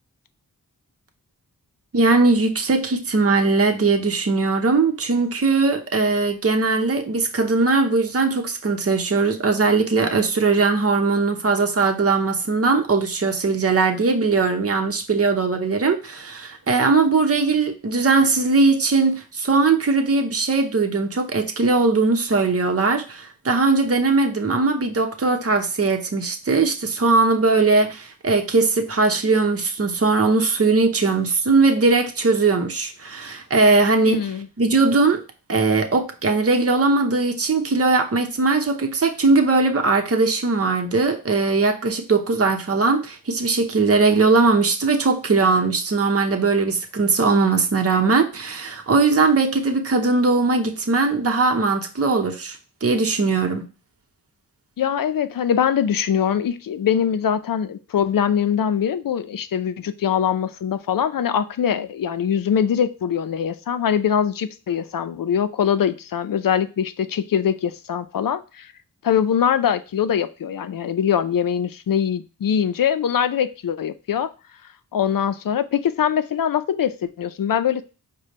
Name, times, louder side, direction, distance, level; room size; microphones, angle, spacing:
voice 1, 1.9-34.3 34.6-35.2 35.5-53.7, right 3 dB, 40° right, 0.8 m, -20 dB
voice 2, 34.0-34.5 54.8-68.7 69.0-74.3 74.9-77.8, left 8 dB, 70° left, 0.5 m, -22 dB
4.9 x 2.2 x 4.2 m
cardioid pair, 45°, 35 cm